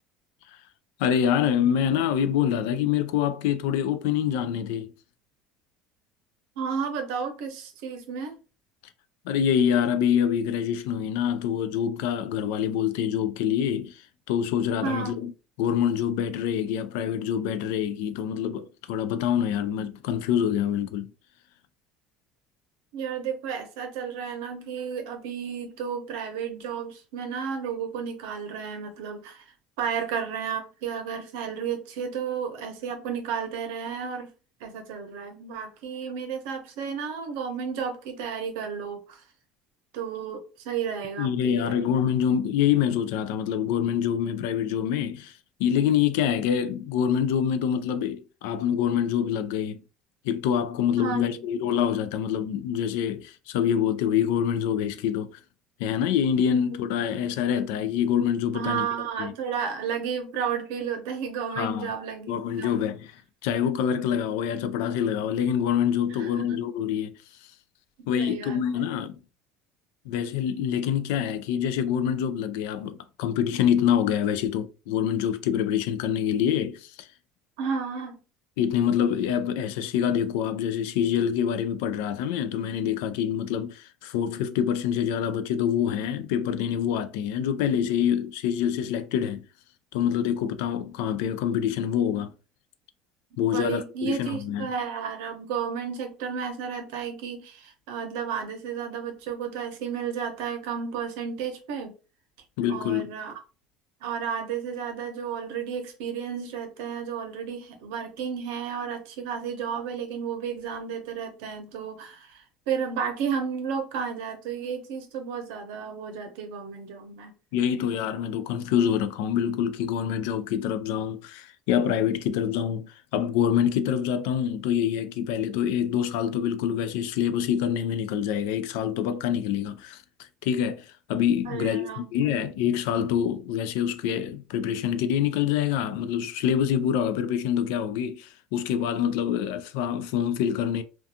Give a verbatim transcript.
अरे यार, मैं ना ये बोल रहा था कि मेरे को आपके थोड़े ओपिनियन जानने थे। हाँ हाँ, बताओ किस चीज में। अरे यही यार, अभी अभी ग्रेजुएशन हुई ना, तो वो जॉब का घर वाले बोलते हैं जॉब के लिए। तो सोच रहा था हाँ, मतलब गवर्नमेंट जॉब बेटर रहेगी या प्राइवेट जॉब बेटर रहेगी, तो मतलब थोड़ा बताओ ना यार, मैं कंफ्यूज हो गया बिल्कुल। यार देखो ऐसा चल रहा है ना कि अभी तो प्राइवेट जॉब्स में ना लोगों को निकाल रहे हैं, मतलब फायर कर रहे हैं। आपकी अगर सैलरी अच्छी है तो ऐसे ही आपको निकाल दे रहे हैं, और ऐसा चल रहा है। बाकी मेरे हिसाब से ना गवर्नमेंट जॉब की तैयारी कर लो तो सही रहेगा ये आपके यार लिए। गवर्नमेंट जॉब, यही मैं सोच रहा था, मतलब गवर्नमेंट जॉब में प्राइवेट जॉब में ये, लेकिन ये क्या है कि गवर्नमेंट जॉब में तो मतलब आप गवर्नमेंट जॉब लग गई, एक तो आपको मतलब हाँ वैसे ही रोला हो जाता है, मतलब जैसे सब ये बोलते हुई गवर्नमेंट जॉब है इसकी, तो है ना, ये इंडियन थोड़ा ऐसा रहता है कि गवर्नमेंट जॉब पता नहीं क्या हाँ, है। थोड़ा अलग ही प्राउड फील होता है कि हाँ, गवर्नमेंट जॉब लगी। गवर्नमेंट जॉब है, चाहे वो क्लर्क लगाओ या चपड़ासी लगाओ, लेकिन गवर्नमेंट जॉब तो गवर्नमेंट जॉब हो रही है। वही सही तो बात मैं है। ना, वैसे लेकिन क्या है कि जैसे गवर्नमेंट जॉब लग गया, अब कंपटीशन इतना हो गया है वैसे तो गवर्नमेंट जॉब की प्रिपरेशन करने के लिए। हाँ इतने मतलब अब एसएससी का देखो आप, जैसे सीजीएल के बारे में पढ़ रहा था मैं, तो मैंने देखा कि मतलब फोर फिफ्टी परसेंट से ज़्यादा बच्चे तो वो हैं पेपर देने, वो आते हैं जो पहले से ही सीजीएल से सिलेक्टेड हैं। तो मतलब देखो बताओ कहाँ पे कंपटीशन वो होगा, बहुत वही, ज़्यादा ये कंपटीशन चीज तो होगा। है यार। अब गवर्नमेंट सेक्टर में ऐसा रहता है कि अ, मतलब आधे से ज्यादा बच्चों को तो ऐसे ही मिल जाता है कम परसेंटेज पे। बिल्कुल। और अ, और आधे से ज्यादा जो ऑलरेडी एक्सपीरियंस रहते हैं, जो ऑलरेडी वर्किंग है और अच्छी खासी जॉब है, लेकिन वो भी एग्जाम देते रहते हैं, तो फिर बाकी हम लोग कहाँ जाए। तो ये चीज तो बहुत ज्यादा हो जाती है गवर्नमेंट जॉब में। यही तो यार, मैं तो कंफ्यूज हो रखा हूँ बिल्कुल कि गवर्नमेंट जॉब की तरफ जाऊँ या प्राइवेट की तरफ जाऊँ। अब गवर्नमेंट की तरफ जाता हूँ तो यही है कि पहले तो एक दो साल तो बिल्कुल वैसे सिलेबस ही करने में निकल जाएगा, एक साल तो पक्का निकलेगा। ठीक है, अभी अरे ग्रेजुएशन की है, एक साल तो वैसे उसके प्रिपरेशन के लिए निकल जाएगा, मतलब सिलेबस ही पूरा होगा, प्रिपरेशन तो क्या होगी। उसके बाद मतलब फॉर्म फिल करने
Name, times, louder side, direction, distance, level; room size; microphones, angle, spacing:
voice 1, 1.0-4.9 9.3-15.3 15.6-21.1 41.2-49.8 50.2-55.4 55.8-58.9 59.2-59.3 61.6-61.9 62.3-67.1 68.1-69.2 70.1-77.1 78.6-89.4 89.9-92.3 93.4-94.7 102.6-103.1 117.5-130.0 130.4-140.8, left 9 dB, 85° left, 0.3 m, -26 dB
voice 2, 6.6-8.3 14.8-15.2 22.9-34.3 34.6-39.2 39.9-41.8 51.0-51.3 56.5-56.6 58.5-62.8 66.2-66.6 68.0-68.6 77.6-78.2 93.4-101.9 102.7-103.3 104.0-117.3 131.5-132.5, right 7 dB, 80° right, 0.7 m, -32 dB
2.5 x 2.2 x 2.7 m
cardioid pair, 175°, 0 cm